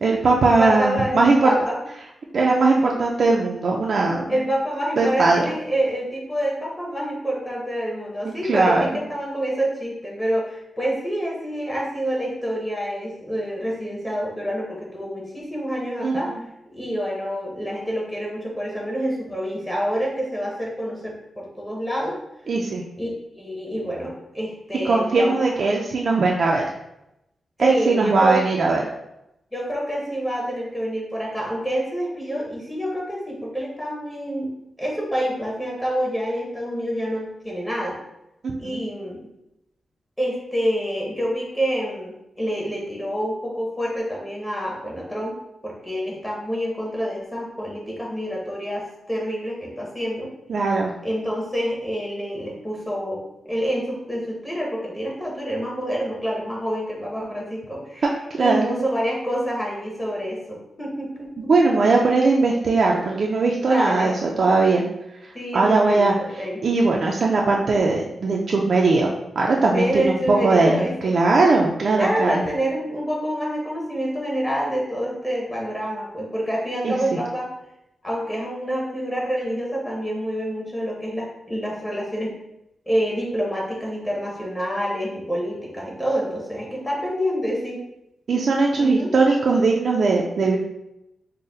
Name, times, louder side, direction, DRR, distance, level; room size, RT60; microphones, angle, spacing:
voice 1, 0.0-1.5 2.3-4.3 5.0-5.4 8.4-8.9 16.0-16.4 22.5-22.8 24.9-26.6 27.6-28.8 38.4-38.8 50.5-50.9 58.3-58.7 61.4-64.8 65.5-72.3 76.8-77.2 88.3-90.6, right 3 dB, 50° right, -1 dB, 0.3 m, -19 dB
voice 2, 0.6-1.8 4.3-16.3 16.7-22.2 22.9-23.1 23.4-25.7 27.6-28.4 29.5-34.5 34.8-38.0 38.6-39.2 40.2-45.4 45.6-50.3 51.0-58.0 58.4-61.5 63.6-64.1 65.3-66.6 69.7-71.1 72.0-77.5 78.0-82.3 82.9-87.8 88.8-89.1, equal, 10° left, -3 dB, 0.8 m, -27 dB
3.9 x 2.1 x 3.8 m, 0.85 s
wide cardioid pair, 155°, 0 cm